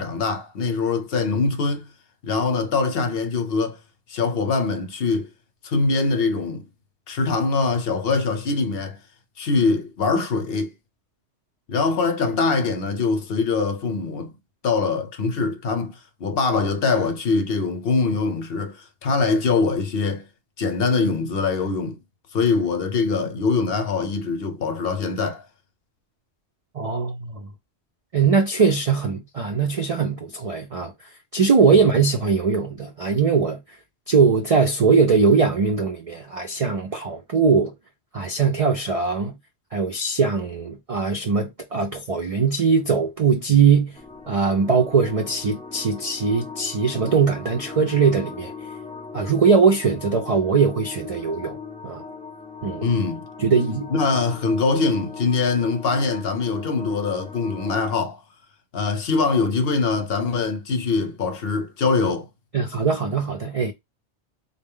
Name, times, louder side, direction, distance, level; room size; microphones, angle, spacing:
voice 1, 0.0-1.9 2.2-3.8 4.1-5.3 5.6-6.7 7.1-9.0 9.4-10.7 11.7-14.3 14.6-20.2 20.6-22.0 22.3-25.4 52.8-53.3 53.9-58.2 58.7-62.3, left 4 dB, 60° left, 0.8 m, -23 dB
voice 2, 26.7-27.5 28.1-30.9 31.3-33.6 34.1-37.7 38.1-39.3 39.7-43.9 44.3-48.5 49.1-51.6 51.8-52.0 52.6-52.9 53.4-53.9 62.5-63.7, right 5 dB, 60° right, 0.3 m, -20 dB
sound 1, 43.9-57.8, left 5 dB, 10° left, 0.4 m, -39 dB
3.7 x 2.2 x 3.6 m
omnidirectional pair, 1.2 m